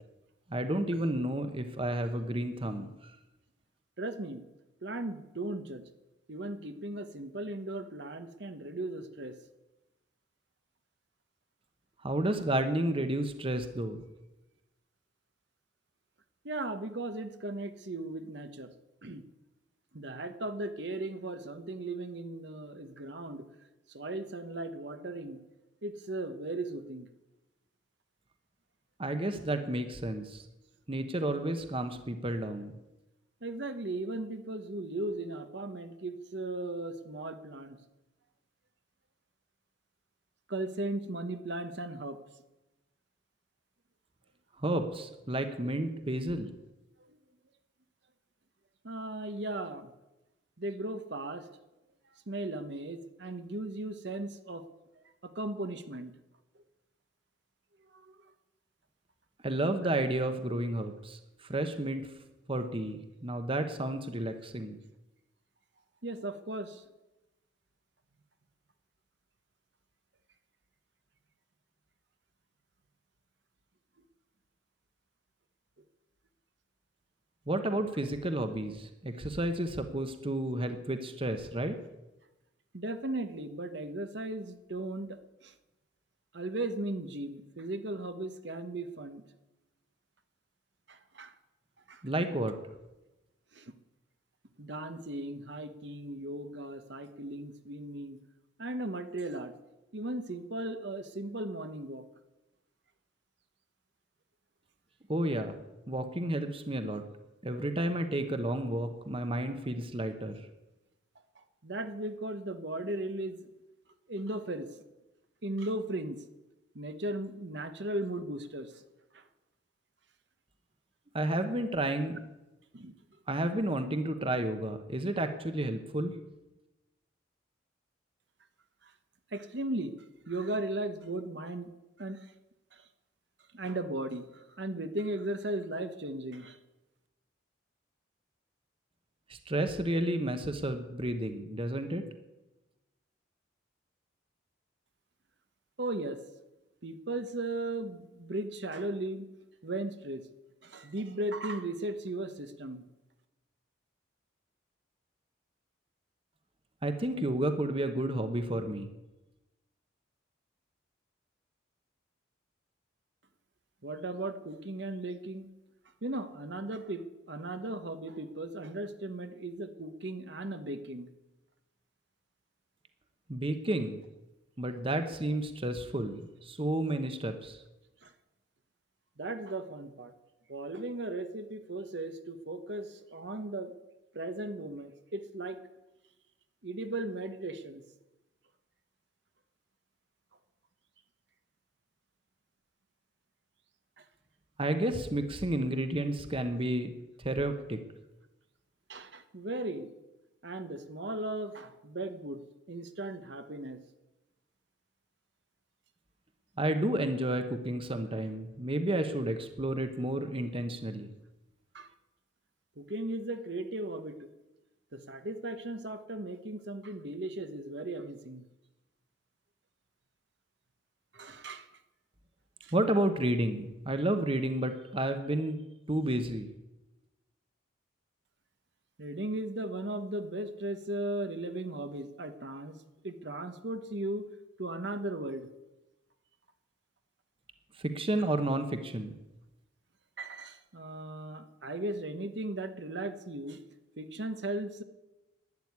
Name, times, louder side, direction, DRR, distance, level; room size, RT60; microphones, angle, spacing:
voice 1, 0.5-2.9 12.0-14.0 29.0-30.4 30.9-32.7 44.6-46.5 59.4-62.1 62.5-64.8 77.5-81.8 92.0-92.6 105.1-105.6 105.9-107.0 107.4-110.3 121.1-122.2 123.3-126.1 139.3-142.0 156.8-158.9 173.3-174.0 174.6-177.6 194.6-196.9 197.2-197.8 206.6-211.1 222.7-225.6 225.9-226.5 237.8-239.1, right 1 dB, 30° right, 8 dB, 1.1 m, -31 dB
voice 2, 4.0-4.4 4.8-5.8 6.3-9.4 16.4-18.7 19.0-19.2 19.9-23.5 23.9-25.4 25.8-27.1 33.4-37.8 40.5-42.2 47.0-47.2 48.8-49.9 50.6-51.5 52.3-54.7 55.2-56.1 57.9-58.1 66.0-66.8 82.7-85.5 86.3-89.2 90.9-91.3 91.9-92.0 93.5-93.7 94.6-98.2 98.6-99.5 99.9-102.0 111.6-113.5 114.1-114.7 115.4-116.2 116.7-118.8 119.1-119.2 122.7-122.9 123.4-123.5 128.8-128.9 129.3-129.9 130.3-131.7 132.0-132.3 132.7-132.8 133.5-136.6 145.8-146.2 146.8-149.3 149.6-150.2 150.6-152.9 163.8-165.5 166.0-171.1 178.0-178.1 179.2-180.1 180.5-183.7 184.1-185.6 186.6-187.8 194.0-194.1 198.9-199.9 200.4-202.4 202.7-203.8 211.7-211.9 212.8-214.3 214.9-218.4 221.1-221.8 222.6-222.7 229.0-232.7 233.0-234.3 234.6-235.5 240.2-243.6 244.0-244.8, right 2 dB, 60° right, 9 dB, 1.1 m, -37 dB
12.0 x 10.5 x 9.5 m, 0.99 s
head